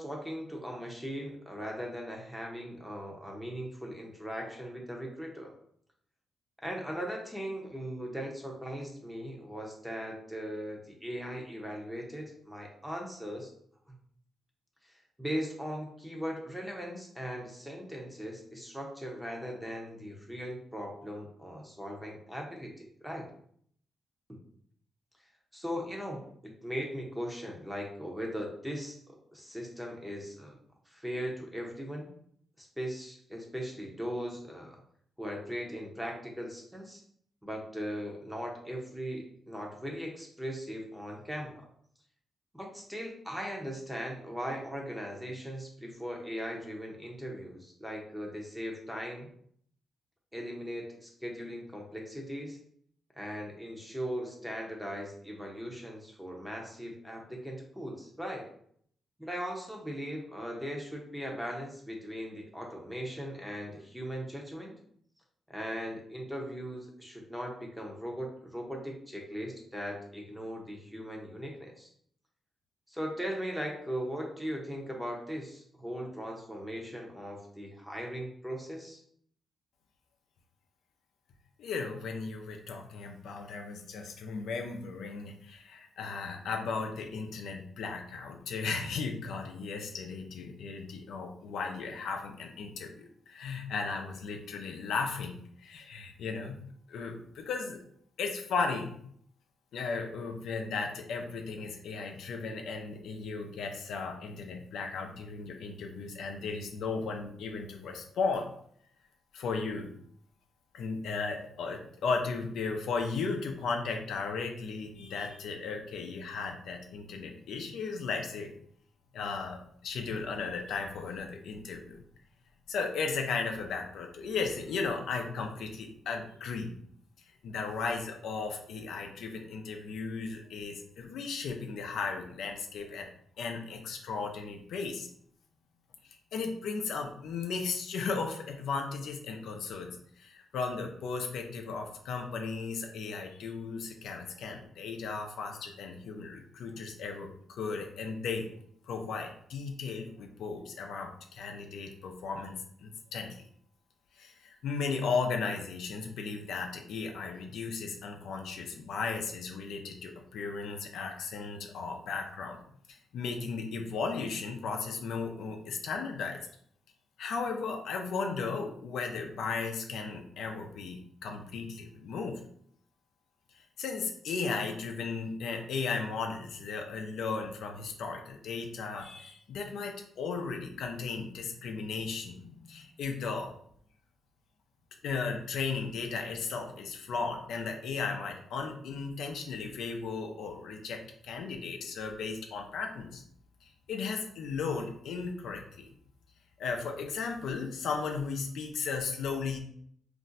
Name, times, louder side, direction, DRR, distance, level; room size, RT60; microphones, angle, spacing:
voice 1, 0.0-5.5 6.6-13.5 13.9-14.0 14.9-23.3 24.3-24.4 25.5-30.6 30.9-32.1 32.6-34.8 35.2-37.0 37.4-41.7 42.5-49.3 50.3-52.6 53.2-58.5 59.2-64.7 65.5-71.9 72.9-79.0, equal, 5° right, 0 dB, 0.7 m, -39 dB
voice 2, 81.6-96.6 96.9-97.8 98.2-99.0 99.7-108.5 109.3-109.9 110.7-118.5 119.1-122.0 122.7-126.7 127.4-133.1 133.4-135.1 136.0-139.9 140.2-148.5 148.9-153.4 154.2-162.6 162.9-166.4 167.2-172.4 173.5-183.5 185.0-193.2 193.6-195.9 196.6-199.6, left 4 dB, 80° left, 3 dB, 0.4 m, -36 dB
2.5 x 2.1 x 3.9 m, 0.64 s
cardioid pair, 100°, 0 cm